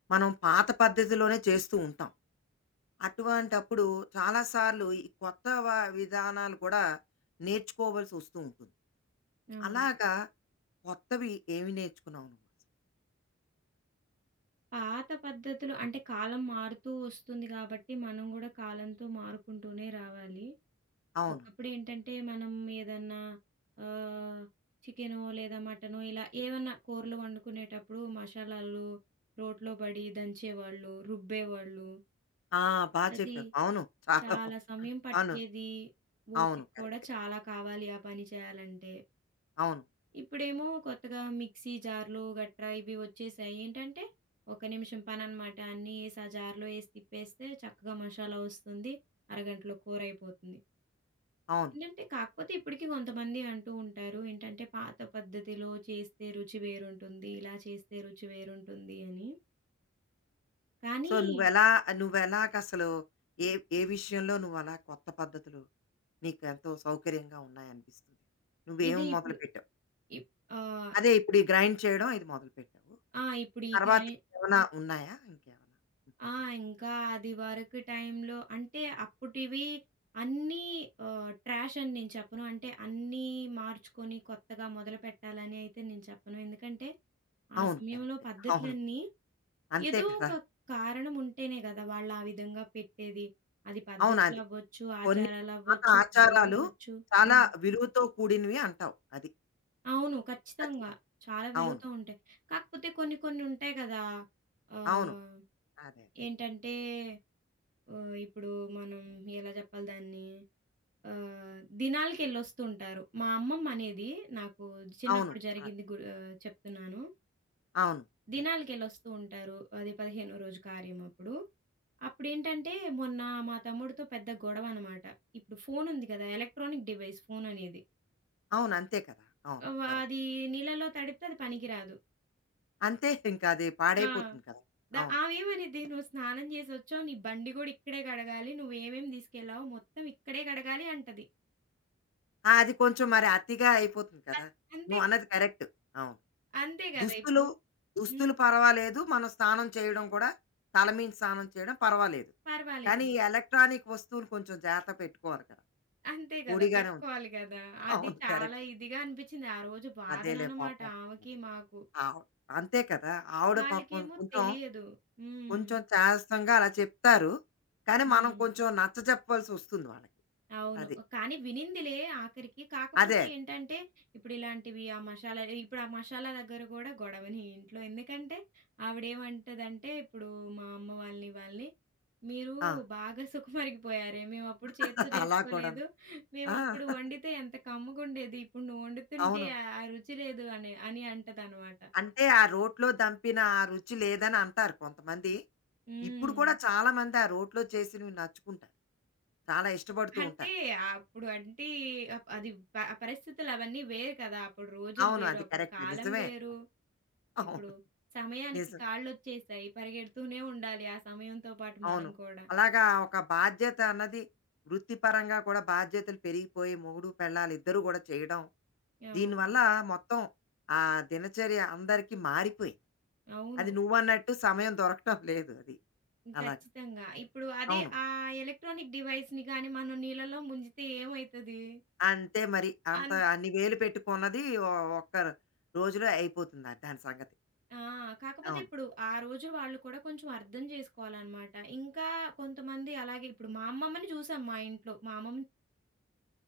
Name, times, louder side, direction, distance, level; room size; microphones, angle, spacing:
voice 1, 0.1-2.1 3.0-7.0 7.4-8.5 9.6-10.3 10.8-12.3 21.2-21.4 32.5-33.3 33.5-34.4 35.1-35.4 36.3-36.6 39.6-39.8 51.5-51.7 61.1-63.0 63.4-64.8 65.2-65.6 66.2-67.8 68.7-69.3 70.9-72.5 73.7-74.0 74.3-75.4 87.6-87.8 88.5-88.7 89.7-90.3 94.0-94.3 95.0-95.3 95.7-96.7 97.1-99.2 101.5-101.8 104.9-105.1 105.8-105.9 115.1-115.3 117.7-118.0 128.5-129.0 129.4-129.6 132.8-134.1 134.9-135.1 142.4-144.0 144.4-144.5 144.9-145.5 145.9-146.1 147.0-147.5 148.0-150.4 150.7-152.2 152.9-155.4 156.5-157.0 157.9-158.5 160.1-160.9 161.9-162.2 162.5-164.6 165.5-167.4 167.9-170.0 170.8-170.9 173.0-173.3 182.6-182.8 184.8-185.8 186.5-186.8 189.2-189.5 191.9-195.4 196.0-198.6 199.5-200.3 205.0-206.3 207.4-207.6 208.5-208.7 211.8-212.1 212.5-214.3 214.7-218.5 219.1-220.3 220.7-222.7 223.6-225.8 226.3-226.6 227.7-227.9 232.0-235.3 235.7-237.2 238.4-238.6, left 7 dB, 75° left, 0.4 m, -29 dB
voice 2, 9.5-9.9 14.7-20.5 21.3-23.4 23.8-24.5 24.8-29.0 29.4-32.0 33.1-33.5 34.2-35.9 36.3-36.5 36.8-39.0 40.1-44.1 44.5-49.0 49.3-50.6 51.7-59.4 60.8-61.5 68.8-69.4 70.1-70.2 70.5-70.9 73.1-74.2 76.2-79.8 80.1-86.9 87.5-89.1 89.8-90.4 90.7-93.3 93.6-97.5 99.8-100.9 101.2-104.2 104.7-105.4 106.1-107.2 107.9-110.4 111.0-117.1 118.3-121.4 122.0-125.1 125.5-127.8 129.6-132.0 134.0-134.4 134.9-141.2 144.3-144.4 144.7-145.0 146.5-147.5 148.1-148.3 152.5-153.1 156.0-161.9 163.5-165.8 168.0-168.6 170.5-173.8 174.2-178.4 178.8-181.7 182.2-191.9 195.9-196.6 200.1-206.7 207.6-207.8 208.1-212.5 219.0-219.6 223.3-223.7 226.2-231.8 232.9-233.2 237.7-245.4, right 3 dB, 40° right, 1.4 m, -39 dB
7.2 x 2.6 x 2.3 m
head